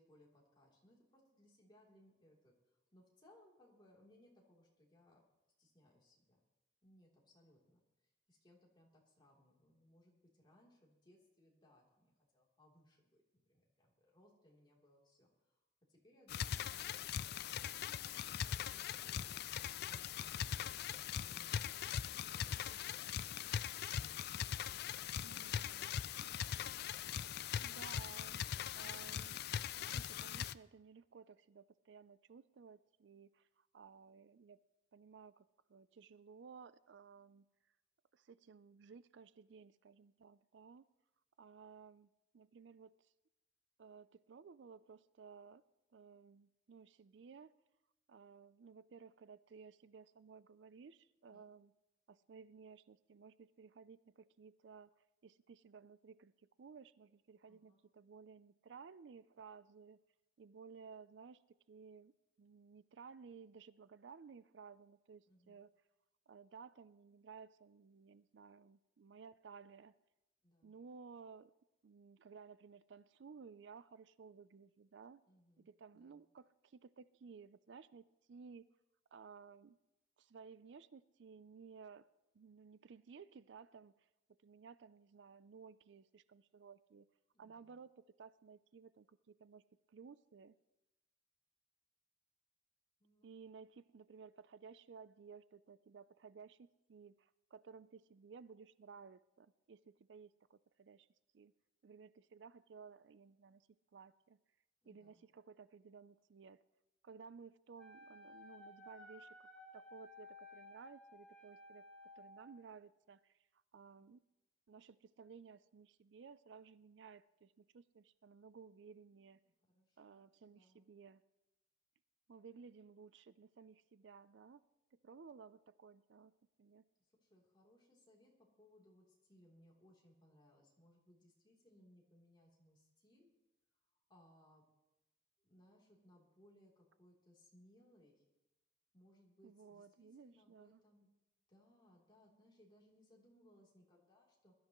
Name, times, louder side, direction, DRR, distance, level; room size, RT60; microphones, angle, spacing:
voice 1, 0.0-2.5 2.9-5.2 5.6-6.4 6.8-7.8 8.3-15.6 15.9-20.7 21.2-23.6 25.3-25.7 51.3-51.5 57.5-57.8 65.3-65.6 70.4-70.7 75.3-75.7 75.9-76.2 87.3-87.8 93.0-93.3 104.8-105.2 119.7-120.8 127.2-133.3 134.1-134.6 135.4-138.2 138.9-141.1 141.5-144.5, left 1 dB, 25° left, -3 dB, 3.3 m, -68 dB
sound 1, 16.3-30.5, left 9 dB, 55° left, 0.3 m, -41 dB
voice 2, 25.2-26.4 27.6-28.4 28.7-29.4 29.7-34.6 34.9-37.5 38.1-40.9 41.4-43.1 43.8-45.6 45.9-47.5 48.1-51.7 52.1-54.9 55.2-60.0 60.4-62.1 62.4-65.7 66.3-69.9 70.6-71.5 71.8-75.2 75.6-78.7 79.1-79.8 80.2-82.1 82.3-84.1 84.4-87.1 87.4-90.6 93.2-101.1 101.3-101.5 101.8-104.4 104.8-106.6 107.0-109.5 109.7-111.8 112.2-114.2 114.7-119.4 120.0-121.2 122.3-124.6 124.9-126.3 126.6-126.8 139.4-140.8, right 5 dB, 65° right, 16 dB, 0.4 m, -57 dB
Wind instrument woodwind instrument, 107.8-112.6, left 1 dB, 5° left, 1.8 m, -57 dB
21.5 x 12.5 x 3.1 m, 0.97 s
head